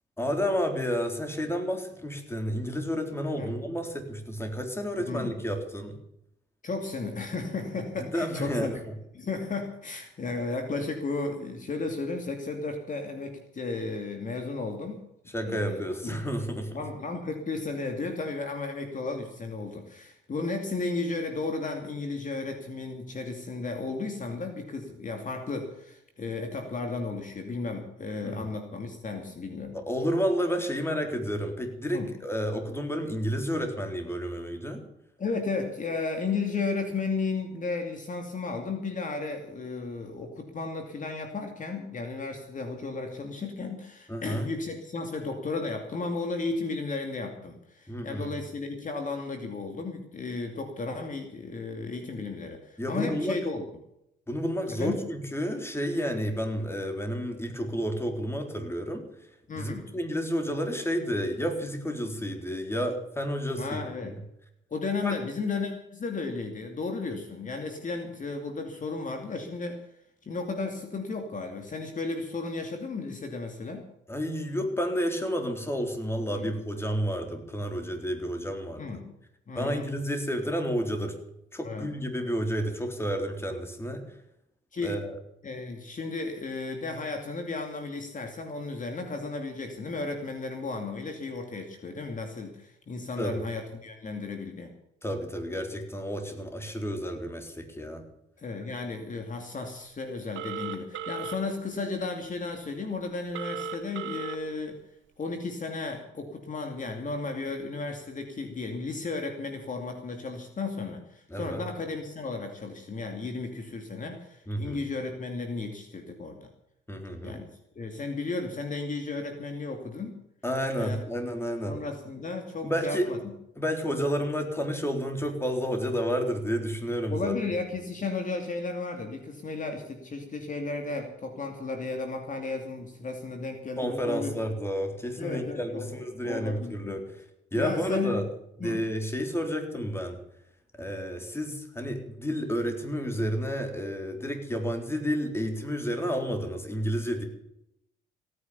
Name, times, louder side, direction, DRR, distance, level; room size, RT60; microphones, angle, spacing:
voice 1, 0.2-6.0 8.1-8.8 15.3-16.8 28.2-28.5 29.7-34.8 44.1-44.5 47.9-48.3 52.8-53.4 54.3-59.1 59.6-63.8 65.0-65.1 74.1-78.8 79.6-81.2 81.5-84.1 84.8-85.2 93.2-93.5 95.0-98.0 111.3-111.6 114.5-114.8 116.9-117.4 120.4-121.8 122.6-123.1 123.6-127.3 133.8-137.1 137.5-138.3 138.6-140.2 140.8-147.2, equal, 10° left, 5 dB, 3.8 m, -30 dB
voice 2, 6.6-8.8 9.1-15.0 15.4-16.2 16.7-29.8 31.9-32.1 35.2-53.6 54.7-55.0 59.5-59.9 63.5-64.1 64.7-69.8 70.3-73.8 76.4-76.5 78.8-79.1 79.5-79.9 81.6-81.9 84.7-85.0 85.4-94.7 98.4-104.8 105.2-116.5 117.2-117.5 117.8-120.2 120.8-121.0 121.6-123.2 127.1-134.3 135.2-137.0 137.5-138.2 138.6-138.8, left 3 dB, 40° left, 5 dB, 2.7 m, -34 dB
Telephone, 100.3-101.4 103.3-104.4, right 6 dB, 70° right, 2.5 m, -35 dB
17.0 x 9.8 x 7.1 m, 0.80 s
cardioid pair, 90°, 20 cm